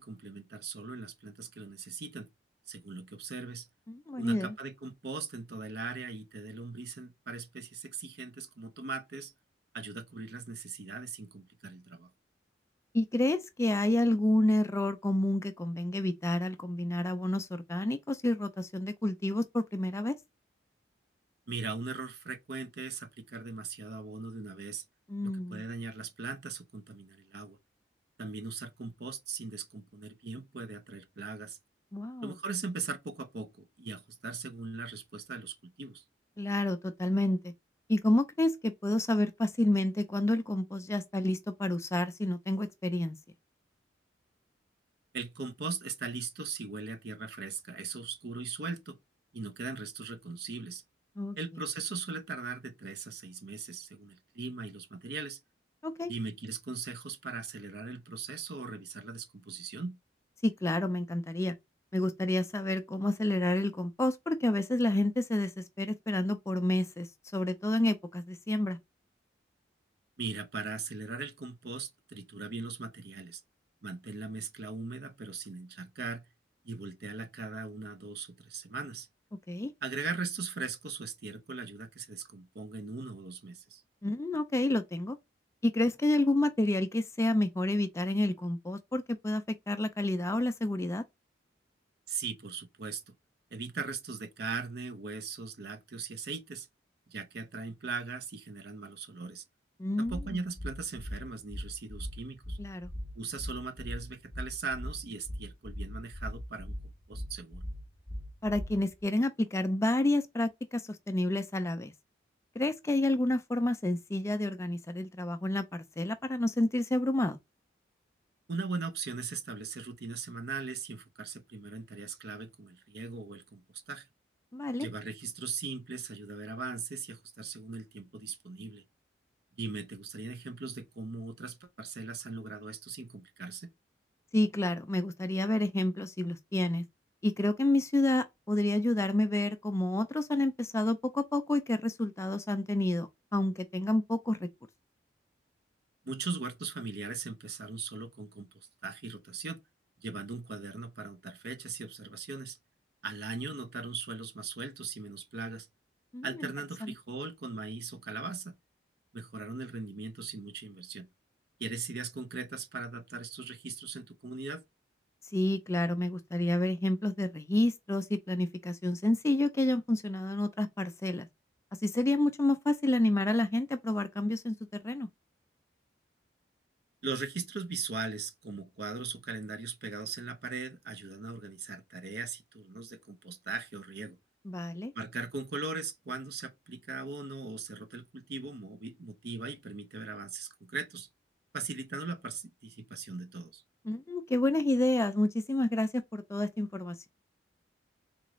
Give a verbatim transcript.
complementar solo en las plantas que lo necesitan, según lo que observes. Mm, buena Una idea. capa de compost en toda el área y té de lombriz en- para especies exigentes como tomates ayuda a cubrir las necesidades sin complicar el trabajo. ¿Y crees que hay algún error común que convenga evitar al combinar abonos orgánicos y rotación de cultivos por primera vez? Mira, un error frecuente es aplicar demasiado abono de una vez, lo que Mm, puede dañar las plantas o contaminar el agua. También usar compost sin descomponer bien puede atraer plagas. Lo wow. mejor es empezar poco a poco y ajustar según la respuesta de los cultivos. Claro, totalmente. ¿Y cómo crees que puedo saber fácilmente cuándo el compost ya está listo para usar si no tengo experiencia? El compost está listo si huele a tierra fresca, es oscuro y suelto y no quedan restos reconocibles. El Ok, proceso suele tardar de tres a seis meses según el clima y los materiales. ok. Dime, ¿quieres consejos para acelerar el proceso o revisar la descomposición? Sí, claro, me encantaría. Me gustaría saber cómo acelerar el compost porque a veces la gente se desespera esperando por meses, sobre todo en épocas de siembra. Mira, para acelerar el compost, tritura bien los materiales, mantén la mezcla húmeda pero sin encharcar y voltéala cada una, dos o tres semanas. Ok. Agregar restos frescos o estiércol ayuda a que se descomponga en uno o dos meses. Mm, ok, lo tengo. ¿Y crees que hay algún material que sea mejor evitar en el compost porque pueda afectar la calidad o la seguridad? Sí, por supuesto. Evita restos de carne, huesos, lácteos y aceites, ya que atraen plagas y generan malos olores. Tampoco Mm, añadas plantas enfermas ni residuos químicos. claro. Usa solo materiales vegetales sanos y estiércol bien manejado para un compost seguro. Para quienes quieren aplicar varias prácticas sostenibles a la vez, ¿crees que hay alguna forma sencilla de organizar el trabajo en la parcela para no sentirse abrumado? Una buena opción es establecer rutinas semanales y enfocarse primero en tareas clave como el riego o el compostaje. Vale. Llevar registros simples ayuda a ver avances y ajustar según el tiempo disponible. Dime, ¿te gustarían ejemplos de cómo otras pa- parcelas han logrado esto sin complicarse? Sí, claro, me gustaría ver ejemplos si los tienes. Y creo que en mi ciudad podría ayudarme a ver cómo otros han empezado poco a poco y qué resultados han tenido, aunque tengan pocos recursos. Muchos huertos familiares empezaron solo con compostaje y rotación, llevando un cuaderno para anotar fechas y observaciones. Al año notaron suelos más sueltos y menos plagas, Mm, alternando interesante. frijol con maíz o calabaza. Mejoraron el rendimiento sin mucha inversión. ¿Quieres ideas concretas para adaptar estos registros en tu comunidad? Sí, claro, me gustaría ver ejemplos de registros y planificación sencillo que hayan funcionado en otras parcelas. Así sería mucho más fácil animar a la gente a probar cambios en su terreno. Los registros visuales, como cuadros o calendarios pegados en la pared, ayudan a organizar tareas y turnos de compostaje o riego. Vale. Marcar con colores cuándo se aplica abono o se rota el cultivo movi- motiva y permite ver avances concretos, facilitando la participación de todos. Mm, qué buenas ideas. Muchísimas gracias por toda esta información.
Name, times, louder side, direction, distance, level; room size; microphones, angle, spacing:
voice 1, 0.0-2.3 2.7-3.7 4.2-9.3 9.7-12.1 21.5-24.8 25.2-27.6 28.2-31.6 32.2-36.0 45.1-49.0 49.3-50.8 51.4-55.4 56.1-60.0 70.2-73.4 73.8-76.3 76.6-79.1 79.8-83.8 92.1-93.2 93.5-96.7 97.1-99.4 100.0-102.6 103.2-107.7 118.5-124.1 124.8-128.8 129.6-133.7 146.0-149.6 150.0-152.6 153.0-155.7 156.2-158.6 159.1-161.1 161.6-164.6 177.0-184.2 184.9-191.1 191.5-193.6, right 4 dB, 60° right, 0.6 m, -39 dB
voice 2, 3.9-4.5 12.9-20.2 25.1-25.6 31.9-32.4 36.4-37.5 37.9-43.2 51.2-51.4 55.8-56.1 60.4-61.6 61.9-67.1 67.3-68.8 79.5-79.7 84.0-85.2 85.6-91.0 99.8-100.4 102.6-102.9 108.4-111.9 112.6-117.4 124.5-124.9 134.3-136.8 137.2-144.5 156.1-156.5 156.8-156.9 165.3-171.3 171.8-175.1 184.5-184.9 193.9-197.1, left 1 dB, 15° left, 0.3 m, -29 dB
sound 1, 100.1-109.0, equal, 15° right, 0.7 m, -40 dB
3.8 x 2.5 x 3.0 m
head